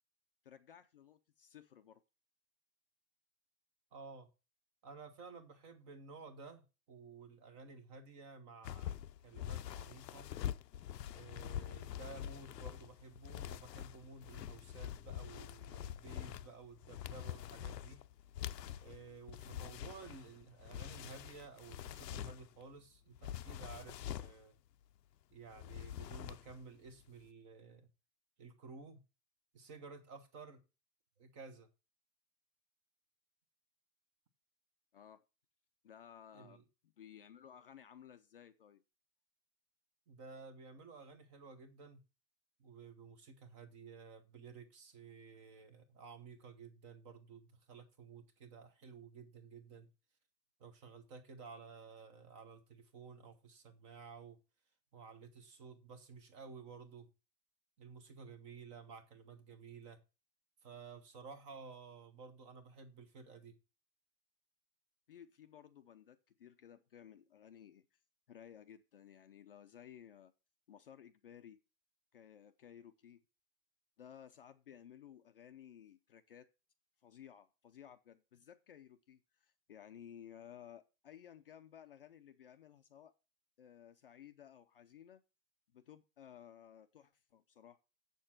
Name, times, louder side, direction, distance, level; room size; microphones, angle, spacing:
voice 1, 0.4-2.0 34.9-35.2 35.8-38.8 65.1-68.0 68.3-70.3 70.7-71.6 72.1-73.2 74.0-76.5 77.0-83.1 83.6-85.2 85.7-87.8, left 9 dB, 35° left, 0.6 m, -57 dB
voice 2, 3.9-4.3 4.8-9.0 9.2-10.3 11.1-18.0 18.8-24.5 25.3-27.9 28.4-29.0 29.5-30.6 31.2-31.7 36.3-36.6 40.1-42.0 42.6-49.9 50.6-54.4 54.9-57.1 57.8-60.0 60.6-63.6, right 5 dB, 20° right, 0.8 m, -54 dB
sound 1, 8.6-22.6 23.1-24.4 25.5-26.6 26.9-27.2, left 11 dB, 75° left, 0.7 m, -45 dB
7.5 x 6.7 x 5.7 m
hypercardioid pair, 155°, 50 cm